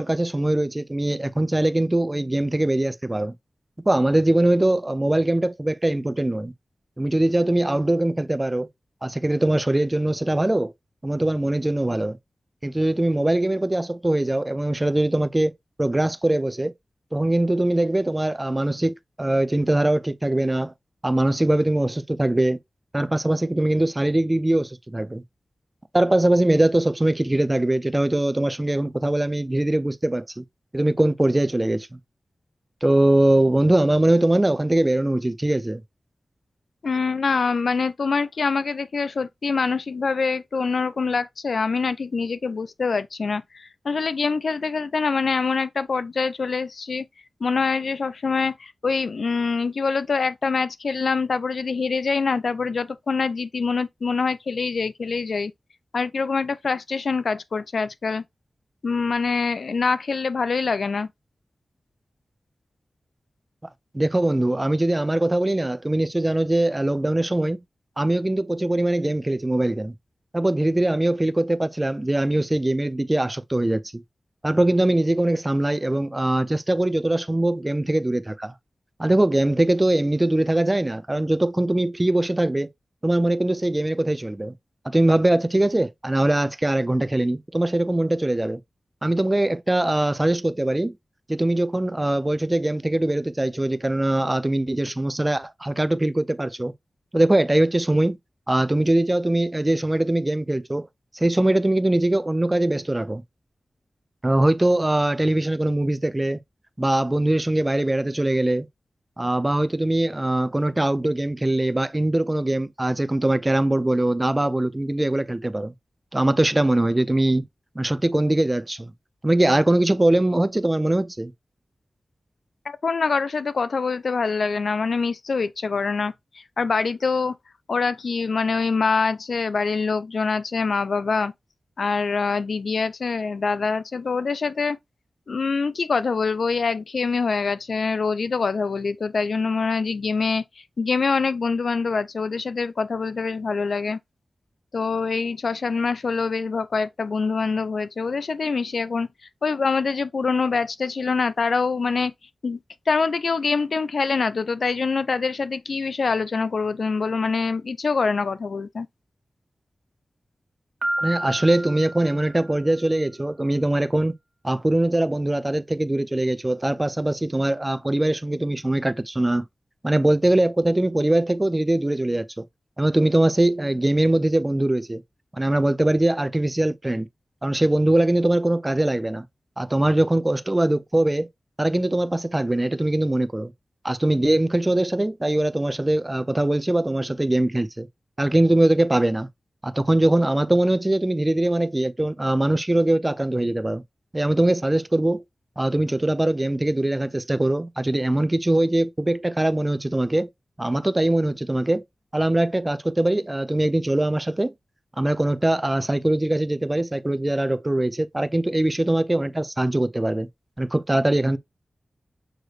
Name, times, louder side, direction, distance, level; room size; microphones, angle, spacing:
voice 1, 0.0-3.3 3.9-6.5 7.0-8.7 9.0-10.7 11.0-12.2 12.6-15.5 15.8-16.7 17.1-20.7 21.0-22.6 22.9-25.2 25.9-30.4 30.7-32.0 32.8-35.8 63.9-67.6 68.0-69.9 70.3-74.0 74.4-78.5 79.0-82.7 83.0-84.5 84.8-88.6 89.0-91.0 91.3-96.7 97.1-98.2 98.5-100.9 101.1-103.2 104.2-106.4 106.8-108.7 109.2-115.7 116.1-117.4 117.8-118.9 119.2-121.3 161.0-164.1 164.4-169.4 169.8-172.4 172.8-175.0 175.3-177.1 177.4-179.3 179.6-181.3 181.6-183.5 183.8-187.9 188.2-189.3 189.6-193.8 194.1-195.2 195.6-200.3 200.6-201.8 202.1-204.5 205.0-210.3 210.6-211.4, right 1 dB, 20° right, 0.5 m, -22 dB
voice 2, 36.8-47.0 47.4-55.5 55.9-58.2 58.8-61.1 122.7-127.4 127.7-131.3 131.8-134.8 135.3-144.0 144.7-149.1 149.4-152.1 152.4-152.6 152.9-158.9, left 4 dB, 75° left, 0.3 m, -25 dB
Piano, 160.8-162.7, right 1 dB, 40° right, 1.6 m, -30 dB
6.4 x 3.1 x 2.4 m
wide cardioid pair, 60°, 0 cm